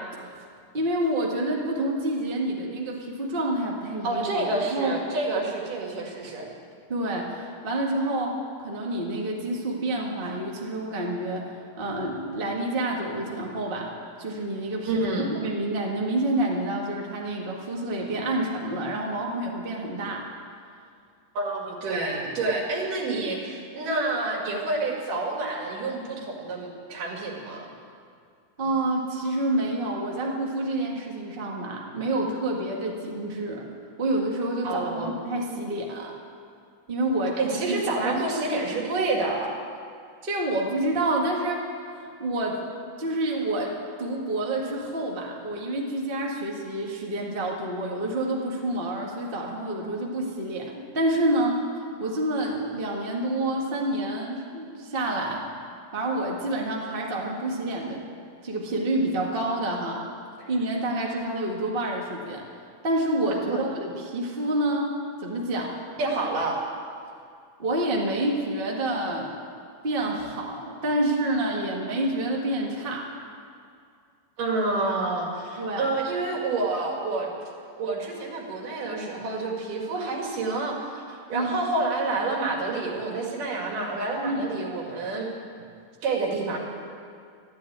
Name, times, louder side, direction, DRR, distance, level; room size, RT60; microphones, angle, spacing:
voice 1, 0.7-5.0 6.9-13.9 14.2-15.1 15.3-20.2 28.6-33.6 34.0-36.1 36.9-37.4 38.0-38.2 40.2-41.6 41.9-42.7 43.0-51.6 52.0-55.4 55.9-58.0 58.4-60.0 60.5-62.4 62.8-64.9 65.2-65.8 67.6-69.4 69.8-73.0 75.6-75.9 81.3-81.6 84.2-84.5, right 1 dB, 25° right, -1 dB, 1.3 m, -28 dB
voice 2, 4.0-6.5 14.9-15.4 21.4-27.7 34.6-35.2 37.4-39.5 60.4-60.5 63.5-63.6 66.0-66.6 74.4-77.3 77.8-85.3 86.0-86.6, right 3 dB, 75° right, -1 dB, 3.7 m, -28 dB
14.0 x 12.0 x 8.6 m, 2.3 s
omnidirectional pair, 3.8 m